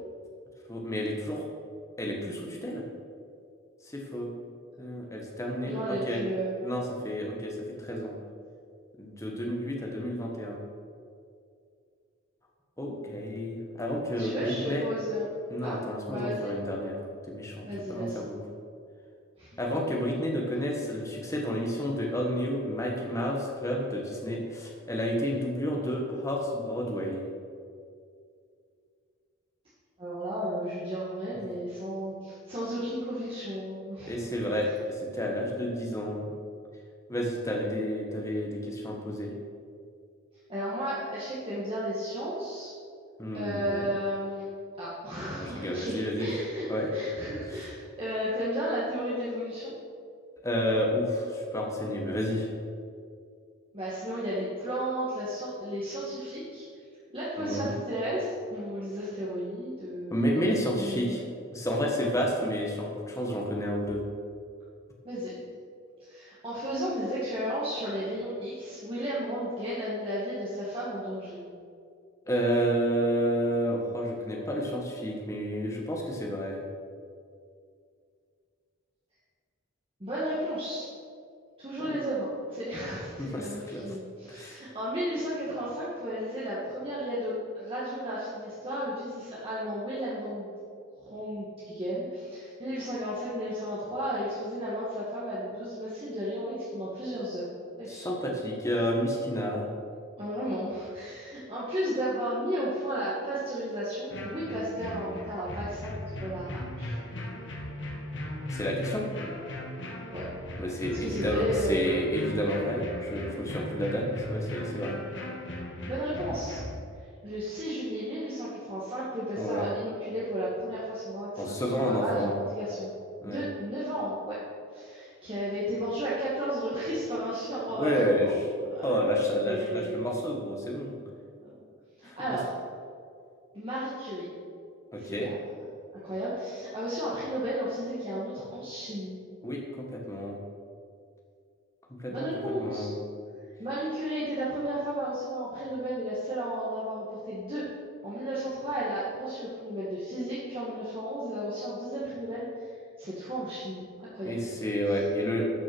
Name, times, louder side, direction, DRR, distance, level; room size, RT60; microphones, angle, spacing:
voice 1, 0.7-1.5 2.0-2.8 3.8-4.3 4.8-6.2 6.6-8.1 9.0-10.6 12.8-14.8 15.5-17.0 17.3-18.4 19.6-27.2 34.1-36.3 37.1-39.3 43.2-43.9 45.3-46.3 46.7-46.9 47.5-47.7 50.4-52.5 57.4-57.7 60.1-61.2 61.5-64.0 72.3-76.6 81.8-82.0 83.2-83.9 84.3-84.6 97.9-99.7 108.5-109.1 110.6-115.0 119.4-119.6 121.4-122.3 123.2-123.4 127.7-128.5 128.8-131.0 132.0-132.4 134.9-135.3 139.4-140.4 142.0-142.3 142.6-142.9 154.2-155.4, equal, 15° left, -1 dB, 1.5 m, -30 dB
voice 2, 5.7-6.6 14.2-15.3 15.6-15.8 16.1-16.5 17.6-18.2 19.4-19.5 30.0-34.1 40.5-42.7 43.3-44.5 44.8-49.7 53.7-56.6 57.1-58.2 58.5-60.2 60.8-61.2 65.0-65.3 66.0-71.4 80.0-80.9 81.6-90.5 91.0-97.4 97.8-98.1 100.2-107.0 110.1-110.3 110.9-111.9 115.8-116.6 117.2-122.9 123.2-124.4 124.7-128.3 128.7-129.0 129.4-130.0 131.4-131.5 132.0-132.5 133.5-134.3 135.0-135.4 136.0-139.3 142.1-142.9 143.6-147.6 148.0-152.7 153.0-153.9 154.1-154.5, equal, 25° right, -9 dB, 2.1 m, -33 dB
sound 1, 104.1-116.8, left 1 dB, 60° left, 1.8 m, -38 dB
13.0 x 6.3 x 6.2 m, 2.3 s
head